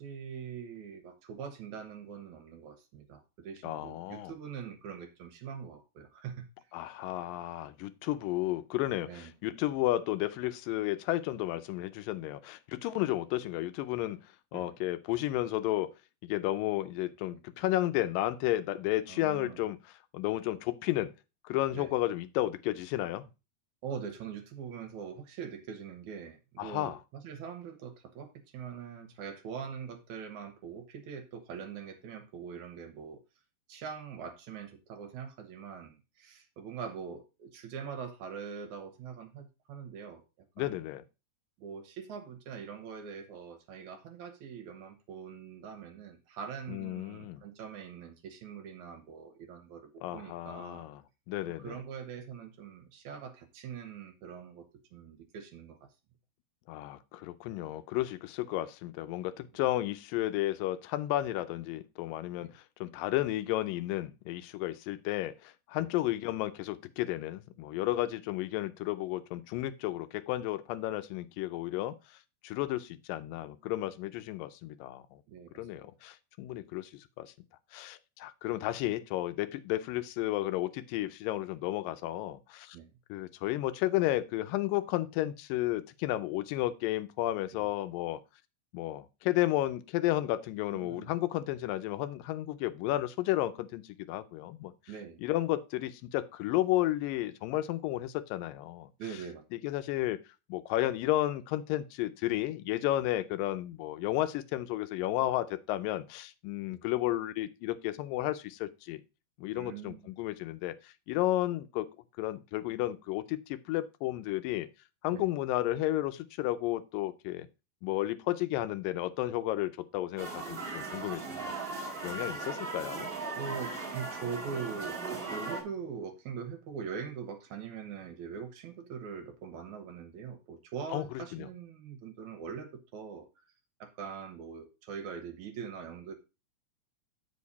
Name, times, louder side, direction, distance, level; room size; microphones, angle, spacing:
voice 1, 0.0-6.5 9.1-9.3 14.5-14.8 17.3-17.4 19.1-19.6 21.7-21.9 23.8-33.2 33.7-40.2 40.6-40.8 41.6-50.9 51.5-55.9 62.4-62.5 65.8-65.9 75.3-75.9 82.7-82.9 87.6-87.7 90.7-91.1 94.9-95.2 99.0-99.5 106.7-106.8 109.5-110.1 115.1-115.2 121.3-121.5 121.8-122.0 122.3-122.5 123.3-133.3 133.8-136.2, right 6 dB, 70° right, 2.1 m, -43 dB
voice 2, 3.6-4.3 6.7-14.2 14.5-15.9 16.2-21.1 21.4-23.3 26.6-27.0 40.6-41.0 46.7-47.4 50.0-51.0 51.3-51.8 56.7-72.0 72.4-75.2 75.6-77.3 77.7-82.8 83.1-88.2 88.7-94.7 95.2-98.9 99.5-100.2 100.5-109.0 109.4-111.9 112.2-114.7 115.0-117.5 117.8-121.5 122.0-123.1 130.9-131.5, left 15 dB, 90° left, 2.3 m, -32 dB
sound 1, 120.2-125.6, right 3 dB, 40° right, 0.8 m, -38 dB
8.5 x 5.2 x 4.1 m
omnidirectional pair, 3.9 m